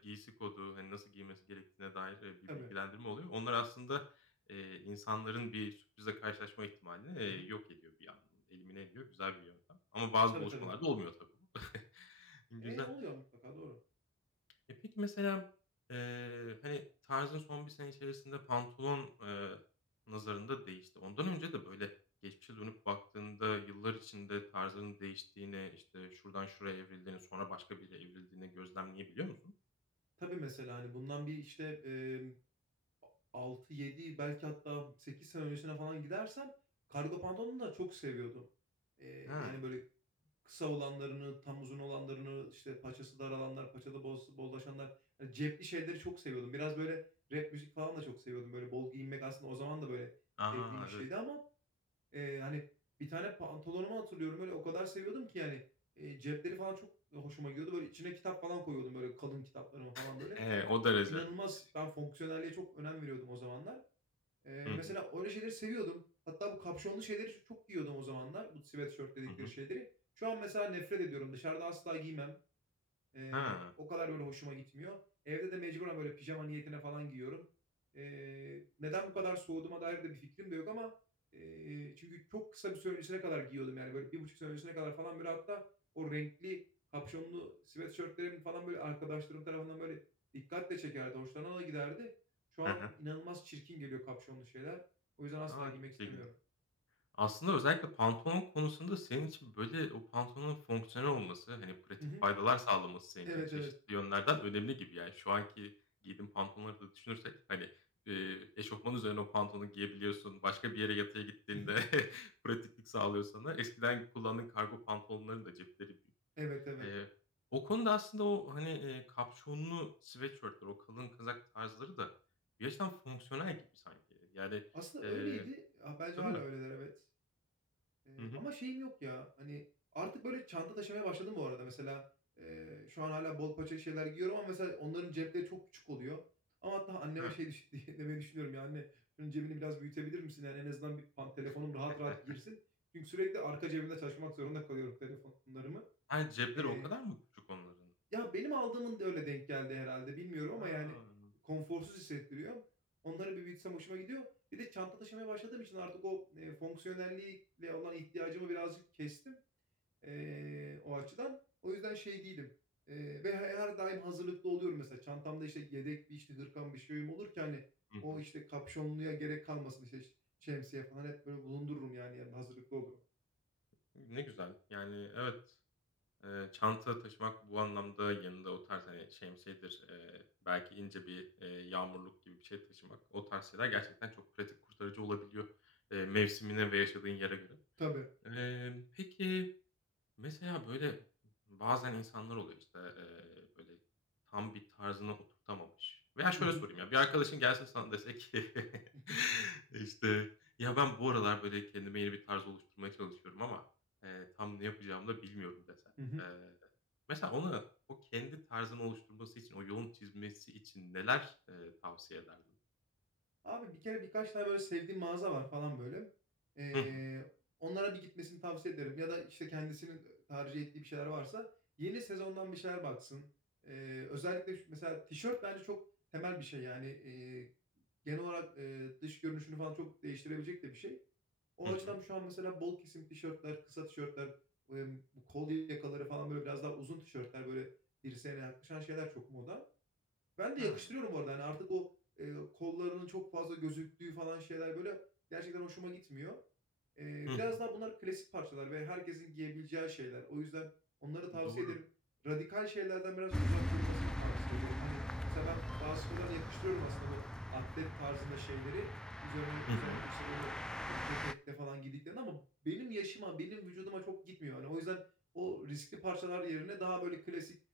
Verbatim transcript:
giysi kodu, hani, nasıl giyinmesi gerektiğine dair, eee, bir Tabii. bilgilendirme oluyor. Onlar aslında, eee, insanların bir sürprizle karşılaşma ihtimalini, eee, yok ediyor bir yandan, elimine ediyor. Güzel bir yöntem ama bazı Tabii, tabii. buluşmalarda olmuyor tabii bu. Eee, Güzel. oluyor mutlaka, doğru. E, peki mesela, eee, hani, tarzın son bir sene içerisinde pantolon, eee, nazarında değişti. Ondan önce de, böyle, geçmişe dönüp baktığında yıllar içinde tarzının değiştiğini, işte, şuradan şuraya evrildiğini, sonra başka bir yere evrildiğini gözlemleyebiliyor musun? Tabii, mesela, hani, bundan bir, işte, emm, a altı yedi belki hatta sekiz sene öncesine falan gidersem kargo pantolonu da çok seviyordum. Eee, yani, He. böyle, kısa olanlarını, tam uzun olanlarını, işte, paçası daralanlar, paçada boz bollaşanlar, hani, cepli şeyleri çok seviyordum. Biraz, böyle, rap müzik falan da çok seviyordum. Böyle, bol giyinmek aslında o zaman da, böyle, sevdiğim A! bir Evet. şeydi ama, eee, hani, bir tane pantolonumu hatırlıyorum, böyle, o kadar seviyordum ki, yani, eee, cepleri falan çok hoşuma gidiyordu. Böyle, içine kitap falan koyuyordum, böyle, kalın kitaplarımı falan, böyle. He, o derece. İnanılmaz ben fonksiyonelliğe çok önem veriyordum o zamanlar. Hı Eee, hı. mesela öyle şeyleri seviyordum. Hatta bu kapşonlu şeyleri ç çok giyiyordum o zamanlar, bu sweatshirt Hı dedikleri hı. şeyleri. Şu an mesela nefret ediyorum. Dışarıda asla giymem. Eee, He. o kadar, böyle, hoşuma gitmiyor. Evde de mecburen, böyle, pijama niyetine falan giyiyorum. Eee, neden bu kadar soğuduğuma dair de bir fikrim de yok ama, eee, çünkü çok kısa bir süre öncesine kadar giyiyordum, yani, böyle, bir buçuk sene öncesine kadar falan, böyle, hatta o renkli kapşonlu sweatshirt'lerim falan, böyle, arkadaşlarım tarafından, böyle, dikkat de çekerdi, hoşlarına da giderdi. Şu Hı an hı. inanılmaz çirkin geliyor kapşonlu şeyler. O yüzden asla A! giymek Çok ilginç. istemiyorum. Aslında özellikle pantolon konusunda senin için, böyle, o pantolonun fonksiyonel olması, hani, Hı pratik hı. faydalar sağlaması senin için Evet, evet. çeşitli yönlerden önemli gibi. Yani, şu anki giydiğin pantolonları da düşünürsek, hani, eee, eşofman üzerine o pantolonu giyebiliyorsun. Başka bir yere yatıya Hı gittiğinde hı. pratiklik sağlıyor sana. Eskiden kullandığın kargo pantolonların da cepleri büyük. Evet, evet. Eee, o konuda aslında o, hani, eee, kapşonlu sweatshirt'ler, o kalın kazak tarzları da bir açıdan fonksiyonel gibi sanki. Yani, Aslında eee öyleydi. A bence Değil hâlâ mi? öyleler, evet. Hı Eee, hı. ama şeyim yok ya, hani, artık böyle çanta taşımaya başladım bu arada. Mesela, eee, şu an hâlâ bol paça şeyler giyiyorum ama mesela onların cepleri çok küçük oluyor. Ama hatta anneme Evet. şey düş diye demeyi düşünüyorum ya, "Anne, şunun cebini biraz büyütebilir misin? Yani en azından bir pan telefonum rahat rahat girsin." Çünkü sürekli arka cebimde taşımak zorunda kalıyorum telefonlarımı. Ha, cepleri o Eee kadar mı küçük onların? Ya, benim aldığımın da öyle denk geldi herhâlde, bilmiyorum ama yani A! konforsuz hissettiriyor. Onları bir büyütsem hoşuma gidiyor. Bir de çanta taşımaya başladığım için artık o, eee, fonksiyonelliğe olan ihtiyacımı birazcık kestim, eee, o açıdan. O yüzden şey değilim, eee, ve he her daim hazırlıklı oluyorum mesela. Çantamda, işte, yedek bir, işte, hırkam, bir şeyim olur ki, hani, Hı o, hı. işte, kapşonluya gerek kalmasın, işte, ş şemsiye falan hep böyle bulundururum yani yanımda, hazırlıklı olurum. Ne güzel. Yani, evet, eee, çanta taşımak bu anlamda yanında o tarz, hani, şemsiyedir, eee, belki ince bir, eee, yağmurluk gibi bir şey taşımak, o tarz şeyler gerçekten çok pratik, kurtarıcı olabiliyor, eee, mevsimine ve yaşadığın yere göre. Tabii. Eee, peki, mesela, böyle, bazen insanlar oluyor, işte, eee, böyle, tam bir tarzını oturtamamış veya Hı şöyle hı. sorayım ya, bir arkadaşın gelse sana dese ki, işte, "Ya, ben bu aralar, böyle, kendime yeni bir tarz oluşturmaya çalışıyorum ama, eee, tam ne yapacağımı da bilmiyorum." dese. Hı hı. Eee, mesela ona o kendi tarzını oluşturması için, o yolunu çizmesi için neler, eee, tavsiye ederdin? Abi bir kere birkaç tane böyle sevdiğim mağaza var falan böyle. Hı hı. Eee, onlara bir gitmesini tavsiye ederim ya da, işte, kendisinin tercih ettiği bir şeyler varsa yeni sezondan bir şeyler baksın. Eee, özellikle ş mesela tişört bence çok temel bir şey yani, eee, genel olarak, eee, dış görünüşünü falan çok değiştirebilecek de bir şey. Hı O hı. açıdan şu an mesela bol kesim tişörtler, kısa tişörtler, emm, bu kol yakaları falan böyle biraz daha uzun tişörtler, böyle dirseğine yaklaşan şeyler çok moda. Ben de Ha. yakıştırıyorum bu arada. Hani, artık o, eee, kollarının çok fazla gözüktüğü falan şeyler, böyle, gerçekten hoşuma gitmiyor. Eee, Hı hı. biraz daha bunlar klasik parçalar ve herkesin giyebileceği şeyler. O yüzden onları tavsiye Doğru. ederim. Radikal şeylerden biraz uzak durmasını tavsiye ederim. Hani, mesela ben bazı şeylerine yakıştırıyorum aslında bu atlet tarzında şeyleri. Üzerine Hı hı. özellikle, işte, böyle, etekle falan giydiklerini ama benim yaşıma, benim vücuduma çok gitmiyor. Hani, o yüzden o riskli parçalar yerine daha böyle klasik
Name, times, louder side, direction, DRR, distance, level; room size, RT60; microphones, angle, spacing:
voice 1, 0.0-4.0 4.5-8.2 8.5-9.6 9.9-11.1 11.5-12.9 15.0-15.4 15.9-16.8 17.1-19.6 20.1-21.9 22.2-29.5 39.3-39.6 50.4-51.0 60.0-60.1 60.4-61.2 64.7-64.8 69.3-69.5 73.3-73.7 92.7-92.9 95.5-95.7 96.0-96.2 97.2-101.7 102.2-103.3 103.9-105.7 106.0-107.2 107.5-107.7 108.1-112.6 112.9-115.9 116.8-117.1 117.5-122.1 122.6-123.6 123.9-124.0 124.3-124.6 125.0-125.4 126.2-126.4 128.2-128.4 137.2-137.3 142.1-142.2 146.1-147.2 147.5-147.9 150.6-151.0 167.9-168.0 174.0-175.3 176.2-184.1 184.4-184.5 184.8-185.4 185.9-187.5 188.3-189.5 190.2-191.0 191.5-193.8 194.3-194.5 194.8-195.2 195.5-198.7 199.1-200.3 200.6-203.6 204.0-205.6 206.2-206.5 207.1-207.6 208.1-212.4 216.7-217.0 231.6-231.9 240.6-240.7 247.3-247.4 251.4-251.7 259.7-260.0, left 3 dB, 85° left, 6 dB, 1.8 m, -39 dB
voice 2, 10.3-10.7 12.6-13.8 30.2-32.3 33.3-36.5 36.9-38.4 39.0-39.8 40.4-44.9 45.2-47.0 47.3-50.1 50.5-51.4 52.1-52.6 53.0-55.6 56.0-56.8 57.1-60.4 61.1-63.8 64.4-66.0 66.4-69.8 70.2-72.4 73.1-73.6 73.9-75.0 75.2-77.4 77.9-80.9 81.3-85.6 85.9-86.6 86.9-90.0 90.5-92.1 92.6-94.8 95.2-96.3 102.0-102.2 103.3-103.7 111.5-111.8 116.4-116.9 124.7-126.9 128.1-129.6 129.9-132.0 132.4-135.5 135.9-136.2 136.6-138.8 139.2-142.6 142.9-145.2 145.5-145.8 146.5-146.9 148.1-151.0 151.4-152.6 153.0-154.2 154.5-159.4 160.0-161.4 161.6-162.5 162.9-167.6 168.0-170.1 170.4-172.9 187.8-188.1 196.4-196.6 206.0-206.3 213.4-216.1 216.6-217.2 217.6-221.5 221.8-223.2 223.6-225.8 226.1-227.5 228.0-231.0 231.6-234.3 234.7-235.0 235.3-237.6 238.0-239.6 240.4-241.8 242.2-245.0 245.3-246.4 247.0-250.7 251.0-251.8 252.2-255.0 255.2-257.2 257.5-258.9 259.2-260.5 260.8-265.0 265.3-267.5, right 1 dB, 45° right, 0 dB, 2.9 m, -43 dB
sound 1, 253.3-261.3, equal, 5° left, 0.4 m, -40 dB
8.7 x 6.2 x 6.4 m, 0.35 s
head